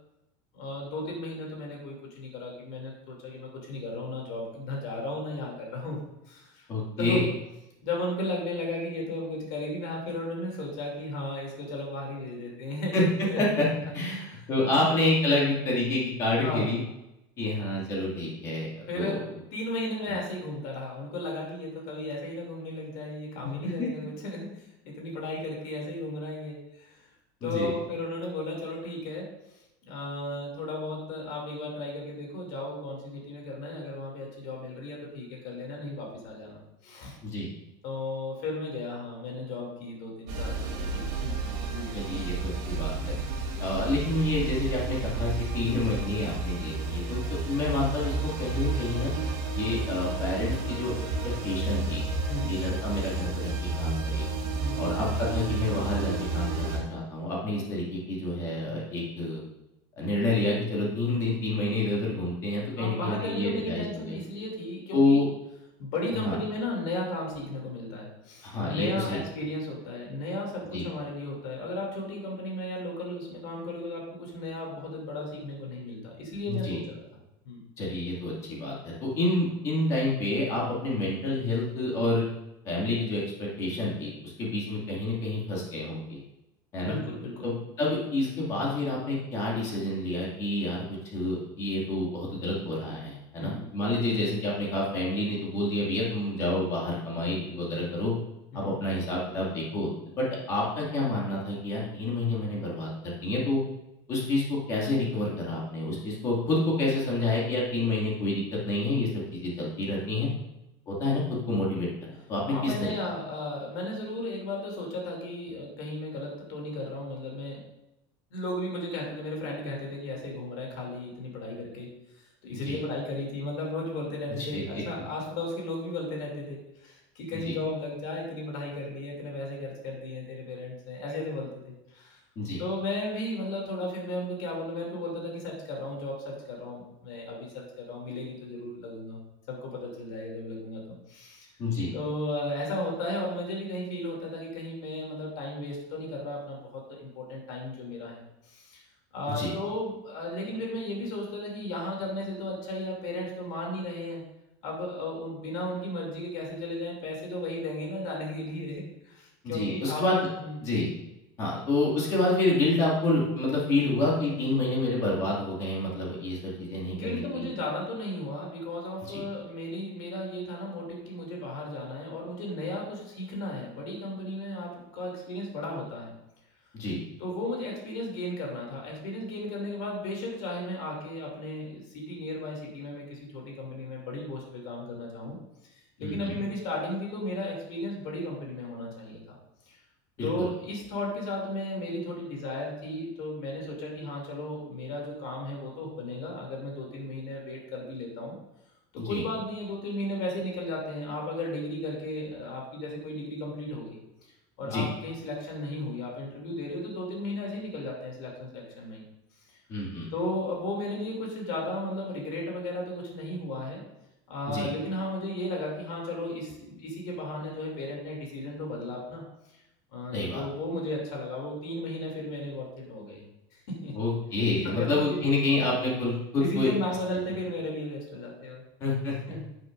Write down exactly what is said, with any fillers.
अ, दो तीन महीने तो मैंने कोई कुछ नहीं करा कि मैंने सोचा कि मैं कुछ नहीं कर रहा हूँ, ना जॉब ना जा रहा हूँ, ना यहाँ कर रहा हूँ। ओके। तो जब उनको लगने लगा कि ये तो अब कुछ करेगी ना, फिर उन्होंने सोचा कि हाँ, इसको चलो बाहर ही भेज देते हैं। तो आपने एक अलग तरीके की कार्ड खेली हाँ, कि हाँ, चलो ठीक है, फिर तो तीन महीने मैं ऐसे ही घूमता रहा। उनको लगा कि ये तो कभी ऐसे ही ना घूमने लग जाए, ये काम ही नहीं करेगा कुछ। इतनी पढ़ाई करके ऐसे ही घूम रहा है ये। जी, तो फिर उन्होंने बोला चलो ठीक है, अ, थोड़ा बहुत आप एक बार ट्राई करके देखो, जाओ कौन-सी सिटी में करना है, अगर वहाँ पे अच्छी जॉब मिल रही है तो ठीक है कर लेना, नहीं वापस आ जाना। जी। तो फिर मैं गया, हाँ, मैंने जॉब की दो तीन साल की। चलिए ये तो अच्छी बात है। अ, लेकिन ये जैसे कि आपने कहा कि तीन महीने आपने देख लिए, तो तो मैं मानता हूँ इसको कहीं न कहीं ना ये अ, पेरेंट्स की जो एक्सपेक्टेशन थी, हुँ, कि लड़का मेरा घर पे रह के काम करे हुँ, और आपका था कि मैं बाहर जाके काम करना चाहता हूँ। आपने इस तरीके की जो है अ, एक निर्णय लिया कि चलो तीन दिन तीन महीने इधर-उधर घूमते हैं, तो कहीं हाँ, न कहीं बाहर हमें जाने का ये मेरी रियलाइज़ हो टेंशन गया। इसलिए थी क्योंकि तो बड़ी हाँ, कंपनी में ना नया काम सीखने को मिलता है, हाँ, ये तो नया सही कहा। एक्सपीरियंस होता है, नया सब कुछ जी, हमारे लिए होता है। अगर आप छोटी कंपनी में या लोकल उसमें काम करोगे तो आपको कुछ नया बहुत बड़ा सीखने को नहीं मिलता, इसलिए मैं जी। सोच रहा था। हुँ, चलिए ये तो अच्छी बात है। तो इन इन टाइम पे आप अपने मेंटल हेल्थ और फैमिली की जो एक्सपेक्टेशन थी, उसके बीच में कहीं न कहीं फँस गए होंगे, है ना? बिल्कुल, तो बिल्कुल। तब इसके बाद फिर आपने क्या डिसीज़न लिया कि यार कुछ ये तो बहुत गलत हो रहा है, है ना? हुँ, मान लीजिए जैसे कि आपने कहा फैमिली ने तो बोल दिया भैया तुम जाओ बाहर कमाई वगैरह करो, आप हुँ, अपना हिसाब-किताब देखो। बट आपका क्या मानना था कि यार तीन महीने मैंने बर्बाद कर दिए तो उस चीज़ को कैसे रिकवर करा आपने? उस चीज़ को खुद को कैसे समझाया कि यार तीन महीने कोई दिक्कत नहीं है, ये सब चीज़ें चलती रहती हैं? होता है ना खुद को मोटिवेट करना, तो आपने हाँ, किस मैंने अ तरीके से किया? अ, मैंने ज़रूर एक बार तो सोचा था कि अ, कहीं मैं गलत तो नहीं कर रहा हूँ, मतलब मैं लोग भी मुझे कहते थे, मेरे फ्रेंड कहते थे कि ऐसे ही घूम रहा है खाली इतनी पढ़ाई करके, तो इसलिए जी, पढ़ाई करी थी, मतलब रोज़ बोलते रहते थे। जी, अच्छा, आस-पड़ोस के लोग भी बोलते रहते थे कि कहीं जी, जॉब लग जा, इतनी पढ़ाई कर ली है, इतने पैसे खर्च कर दिए हैं तेरे पेरेंट्स ने, ऐसे-ऐसे बोलते थे। जी, तो मैं भी मतलब थोड़ा फिर मैं उनको क्या बोलूँ, मैं उनको बोलता था कि सर्च कर रहा हूँ, जॉब सर्च कर रहा हूँ, मैं अभी सर्च कर रहा हूँ, मिलेगी तो ज़रूर लगूँगा, सबको पता चल जाएगा जब लगूँगा तो। जी, तो अ, ऐसा होता है और मुझे भी कहीं फ़ील होता था कि कहीं मैं मतलब टाइम वेस्ट तो नहीं कर रहा अपना बहुत इम्पोर्टेंट टाइम जो मेरा है। अ, जी, तो अ, लेकिन फिर मैं ये भी सोचता था कि यहाँ करने से तो अच्छा ही है, पेरेंट्स तो मान नहीं रहे हैं। अब अ, उन बिना उनकी मर्ज़ी के कैसे चले जाएँ, पैसे तो वही देंगे ना जाने के लिए जी, क्योंकि उसके आप बाद हुँ। जी, हाँ, तो उसके बाद फिर गिल्ट आपको ल मतलब फ़ील हुआ कि तीन महीने मेरे बर्बाद हो गए हैं, मतलब ये सब चीज़ें नहीं करनी गिल्ट मुझे चाहिए थी? ज़्यादा तो नहीं हुआ बिकॉज़ ऑफ़ जी, मेरी मेरा ये था ना मोटिव कि मुझे बाहर जाना है और मुझे नया कुछ सीखना है। बड़ी कंपनी में आपका एक्सपीरियंस बड़ा होता है। जी, तो वो मुझे एक्सपीरियंस गेन करना था। एक्सपीरियंस गेन करने के बाद बेशक चाहे मैं आके अपने सिटी नियर बाय सिटी में मैं किसी छोटी कंपनी में बड़ी पोस्ट पे काम करना चाहूँ। हुँ, लेकिन अभी हुँ, मेरी स्टार्टिंग थी तो मेरा एक्सपीरियंस बड़ी कंपनी में होना चाहिए था। तो बिल्कुल, इस थॉट के साथ में मेरी थोड़ी डिज़ायर थी, तो मैंने सोचा कि हाँ, चलो मेरा जो काम है वो तो बनेगा, अगर मैं दो तीन महीने वेट कर भी लेता हूँ, तो कोई जी, बात नहीं है, दो तीन महीने वैसे ही निकल जाते हैं। आप अगर डिग्री करके अ, आपकी जैसे कोई डिग्री कंप्लीट हो गई और जी, आपकी कहीं सिलेक्शन नहीं हुई, आप इंटरव्यू दे रहे हो, तो दो तीन महीने ऐसे ही निकल जाते हैं सिलेक्शन सिलेक्शन में ही। हुँ, हुँ, तो वो मेरे लिए कुछ ज़्यादा मतलब रिग्रेट वगैरह तो कुछ नहीं हुआ है। अ, जी, लेकिन हाँ, मुझे ये लगा कि हाँ, चलो इस इसी के बहाने जो है पेरेंट ने डिसीज़न तो बदला अपना। अ, सही बात। तो वो मुझे अच्छा लगा, वो तीन महीने फिर मेरे वर्थ इट हो गए। ओके, अगर वो मतलब कहीं न कहीं डिसीज़न आपने खुद खुद को डिसीज़न ना बदलते फिर मेरे लिए वेस्ट हो जाते वो।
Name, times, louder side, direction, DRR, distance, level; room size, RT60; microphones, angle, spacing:
voice 1, 0.5-6.7 7.0-7.2 7.8-13.4 14.1-14.4 14.7-14.9 16.4-16.7 18.9-27.1 27.4-29.3 29.9-37.2 37.8-41.4 41.7-41.9 52.3-52.5 54.6-54.9 62.8-65.2 65.8-77.0 77.4-77.6 86.8-87.5 93.4-93.6 98.5-98.7 112.5-117.6 118.3-121.9 122.2-131.5 131.9-132.2 132.6-139.2 139.5-141.5 141.9-148.9 149.1-154.2 154.6-160.0 160.4-160.6 161.5-161.6 166.9-176.1 177.2-185.4 185.7-189.4 189.7-189.8 190.2-198.4 198.9-204.3 204.6-209.0 210.1-213.8 214.3-219.2 219.9-223.2 223.5-224.0 224.6-225.2 226.4-228.6 229.3-229.4, left 1 dB, 60° left, -1 dB, 2.8 m, -35 dB
voice 2, 6.7-7.3 12.9-13.0 13.4-13.7 13.9-16.8 17.4-18.7 18.9-19.2 20.1-20.2 23.4-23.9 27.4-27.7 37.2-37.5 41.9-43.2 43.6-47.2 47.5-49.1 49.5-50.9 51.2-52.0 52.5-54.3 54.8-59.4 60.0-64.1 64.9-65.2 66.2-66.4 68.4-69.2 70.7-70.9 76.5-76.8 77.8-82.2 82.6-86.2 86.7-87.0 87.4-98.1 98.5-99.9 100.2-103.6 104.1-110.3 110.9-112.9 122.7-122.8 124.4-124.8 127.3-127.5 132.4-132.6 141.6-141.9 149.3-149.5 159.5-160.3 160.6-160.9 161.4-167.5 169.1-169.2 176.7-177.0 186.0-186.4 190.2-190.5 199.0-199.2 204.6-204.9 209.7-210.1 214.5-214.7 220.1-220.4 223.9-226.7 228.8-229.1, left 2 dB, 30° left, -4 dB, 2.3 m, -28 dB
sound 1, 40.3-56.8, right 3 dB, 65° right, 2.2 m, -31 dB
12.0 x 7.7 x 2.6 m, 0.92 s
cardioid pair, 180°, 11 cm